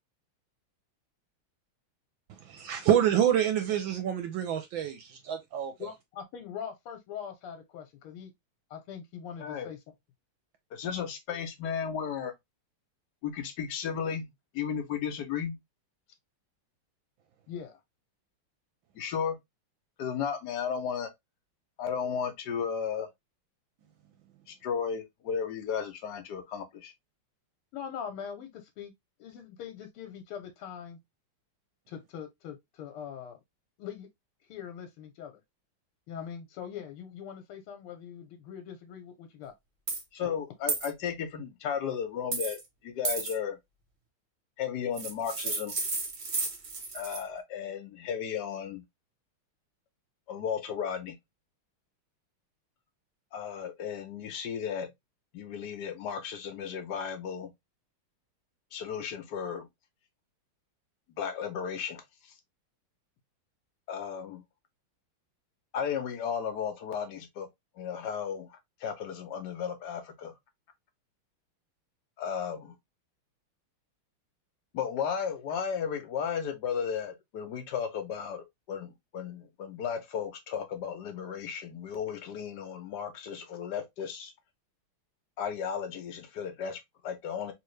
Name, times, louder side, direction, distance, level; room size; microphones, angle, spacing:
voice 1, 2.5-5.7, right 10 dB, 75° right, 1.3 m, -27 dB
voice 2, 5.8-8.3 8.7-9.8 17.5-17.8 27.7-28.9 29.2-31.0 31.9-33.4 33.8-34.1 34.5-35.4 36.1-39.5, left 8 dB, 85° left, 1.7 m, -42 dB
voice 3, 9.4-9.7 10.7-12.3 13.2-15.6 18.9-19.4 20.0-21.1 21.8-23.1 24.5-26.9 40.1-43.6 44.6-45.8 46.9-48.8 50.3-51.2 53.3-54.9 55.3-57.5 58.7-59.7 61.1-62.3 63.9-64.4 65.7-67.5 67.8-70.3 72.2-72.7 74.7-84.3 85.4-87.5, left 7 dB, 60° left, 1.3 m, -34 dB
sound 1, 39.9-40.0 40.7-40.9 42.3-42.6 43.0-43.3 45.0-47.2, right 3 dB, 45° right, 1.0 m, -32 dB
3.4 x 3.1 x 3.1 m
omnidirectional pair, 2.4 m